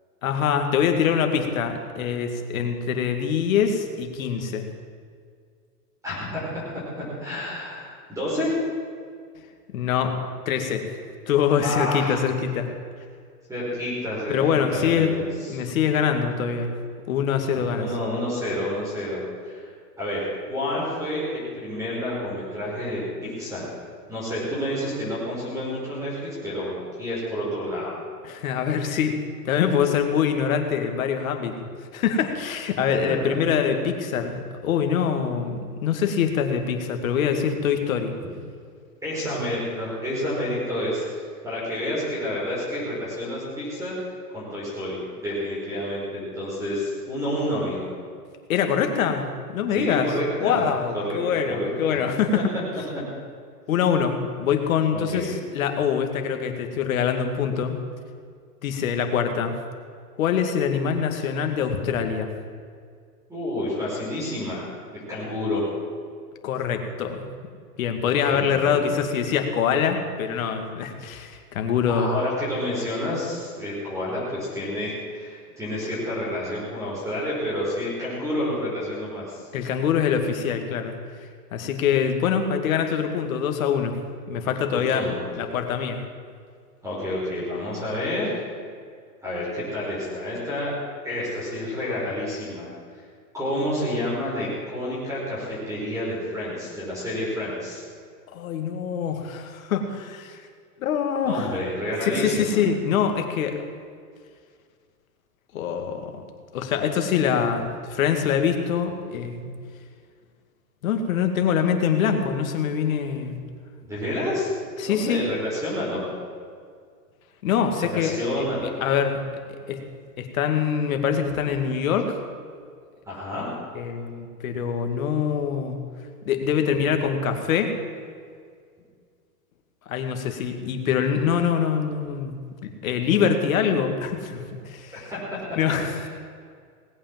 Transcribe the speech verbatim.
Ajá, te voy a tirar una pista. Es entre diez y quince. No, trece. Estuvo cerquita, Ah, cerquita. cerquita, Pero bueno, cerquita. sigue, me sigues ganando todavía. Uno a cero ganas. Uno, uno cero, uno cero. A ver, ¿cuál fue el primer largometraje de Pixar? No sé, tú me dices que no consumes mucho Netflix, pero sí es por otro lado. A ver, sí, también puedo ser muy ignorante en varios ámbitos. A ver, la primera de Pixar. Uy, no, no sé si esta es de Pixar, pero voy a decir Toy Story. Esa mérito, esa mérito es, para que veas que la verdad es que relacionas Pixar con Toy Story, definitivamente. Entonces, uno uno, amigo. ¿Era correcta? No me Sí, digas. correcta, ¡Wow! ¡Qué correcta, bueno! ¡Qué bueno! correcta. Uno a uno. Voy con Ok, entonces la. Oh, esta creo que te estoy regalando un punto. Dice la cuarta. ¿Cuál es el animal nacional de Australia? uy, facilísima, el canguro. Correcto. Bien, podrías haberle errado quizás si decías koala, pero no. Ahora que Canguro. lo mencionas, el koala pues tiene, tiene cierta relación con Australia, pero sí, el canguro lo relaciono más. El canguro es el oficial, claro. Así que, bueno, ahí te ganaste otro punto, dos a uno. Me falta Dos a todavía uno. la cuarta mía. Ok, ok, vamos a ver. A ver qué tal está. Esta, esta sí es regaladísima. ¿Cómo se llama la icónica cafetería de Friends, de la serie Friends? Ay, no. No. Hombre, Sí, sí, sí, regaladísima. sí. No, es que. Oh, o sea, esto sí, la Friends la he visto. eh, no, pero no tengo la mente en blanco, no se me viene. ¿De veras? Sí, Hombre, sí. relaciónalo. No, sé que. eh, eh, a Relaciónalo. ver, eh, están. Me parece que están en New York, Ajá. eh, pero no. de- debe terminar con café. Ahí no sé si. Y, pero no, no, no. no. Eh, Liberty algo. No.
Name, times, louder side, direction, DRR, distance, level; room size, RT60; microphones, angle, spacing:
voice 1, 0.2-4.7 9.7-10.2 10.5-10.9 11.3-12.7 14.3-15.2 15.5-16.7 17.1-17.9 28.2-38.1 48.5-50.1 50.4-52.5 53.7-57.8 58.6-59.6 60.2-62.3 66.4-67.3 67.8-72.1 79.5-80.9 81.5-83.9 84.3-85.0 85.4-86.0 98.3-100.4 100.8-101.5 102.0-103.6 105.5-106.1 106.5-109.5 110.8-113.4 114.8-115.2 117.4-118.2 118.6-119.2 119.7-119.8 120.2-122.2 123.7-125.8 126.3-127.7 129.9-135.1 135.6-136.0, left 7 dB, 60° left, 5 dB, 2.3 m, -24 dB
voice 2, 6.0-6.6 7.0-8.5 11.6-12.2 13.5-15.5 17.5-19.7 20.0-20.2 20.5-23.7 24.1-28.0 33.1-33.2 39.0-41.0 41.4-43.9 44.3-47.9 49.7-50.7 50.9-51.2 51.5-52.0 52.9-53.0 54.9-55.3 63.3-65.6 68.3-68.8 71.9-79.5 84.7-85.3 86.8-88.4 89.2-90.7 91.0-92.7 93.3-97.8 101.2-102.6 113.9-114.5 114.9-116.1 117.8-118.8 123.0-123.5 135.1-135.4 135.9-136.1, left 1 dB, 5° right, -7 dB, 5.0 m, -29 dB
19.0 x 8.9 x 7.5 m, 2.1 s
hypercardioid pair, 145°, 47 cm